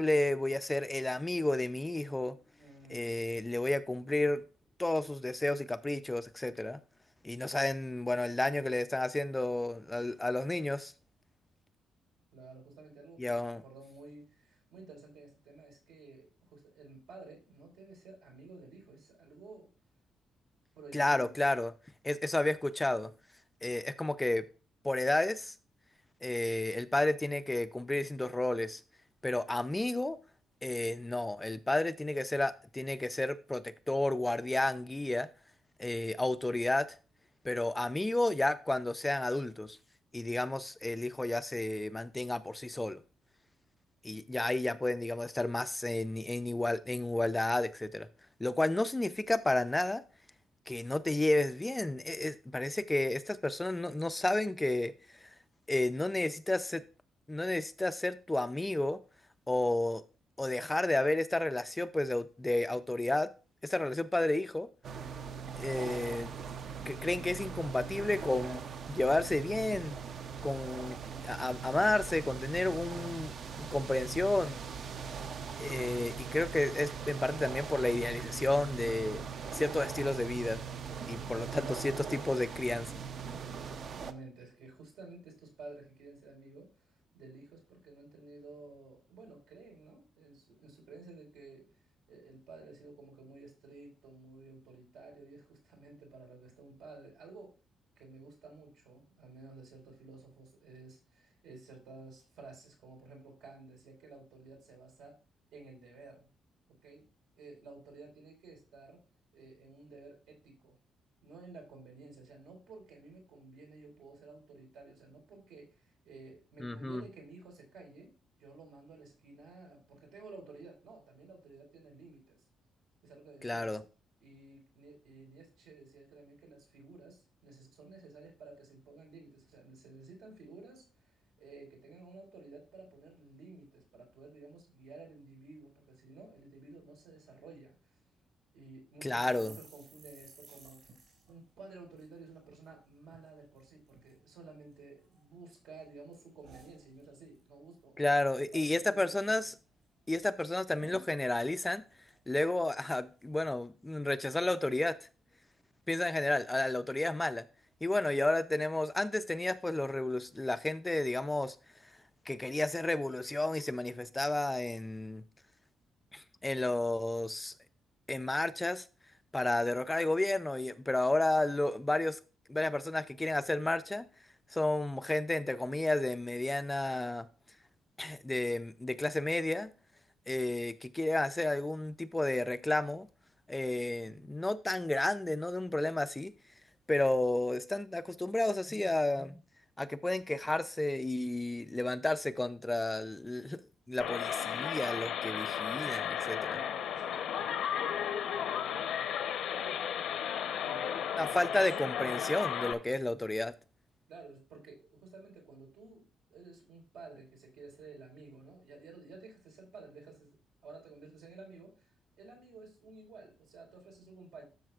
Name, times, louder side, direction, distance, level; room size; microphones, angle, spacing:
voice 1, 0.0-2.4 2.9-4.4 4.8-6.8 7.2-10.9 13.2-13.6 20.9-21.7 22.0-23.1 23.6-24.4 24.8-25.5 26.2-28.8 29.2-30.2 30.6-35.3 35.8-36.9 37.4-39.8 40.1-43.0 44.0-48.1 48.4-50.0 50.7-54.9 55.7-56.8 57.3-59.0 59.5-60.0 60.4-63.3 63.6-64.7 65.6-66.3 66.9-68.6 68.9-70.0 70.4-71.0 71.2-73.3 73.6-74.6 75.6-79.3 79.5-80.6 81.1-82.9 116.6-117.0 123.4-123.8 139.0-139.6 148.0-149.5 150.1-151.8 152.3-155.0 155.9-157.4 157.8-161.6 162.3-165.2 166.1-167.5 168.1-168.8 169.3-172.2 172.5-174.1 174.5-177.3 178.0-179.7 180.3-183.1 183.5-186.3 186.9-189.4 189.8-193.6 193.9-196.6 201.2-203.5, left 2 dB, 10° left, 0.3 m, -31 dB
voice 2, 2.6-3.2 12.3-19.7 20.8-21.4 83.5-91.7 92.1-97.5 98.0-105.2 105.5-106.3 106.8-107.0 107.4-109.0 109.3-110.8 111.2-118.1 118.4-122.4 123.0-123.8 124.2-138.0 138.5-140.8 141.3-147.9 148.3-149.3 196.4-199.9 200.6-201.9 204.1-206.0 206.3-210.4 210.6-211.9 212.2-214.4, right 3 dB, 90° right, 4.2 m, -53 dB
sound 1, 64.8-84.1, right 6 dB, 45° right, 0.5 m, -41 dB
sound 2, 139.2-142.7 143.1-143.3 143.6-144.2 144.7-145.5 145.8-147.5 147.8-148.0 148.3-148.8 149.2-149.3 149.6-150.2 150.5-150.6 150.8-152.7 153.2-153.5, right 4 dB, 65° right, 4.8 m, -58 dB
sound 3, 194.0-202.7, left 9 dB, 70° left, 0.7 m, -34 dB
12.0 x 6.6 x 2.3 m
cardioid pair, 175°, 0 cm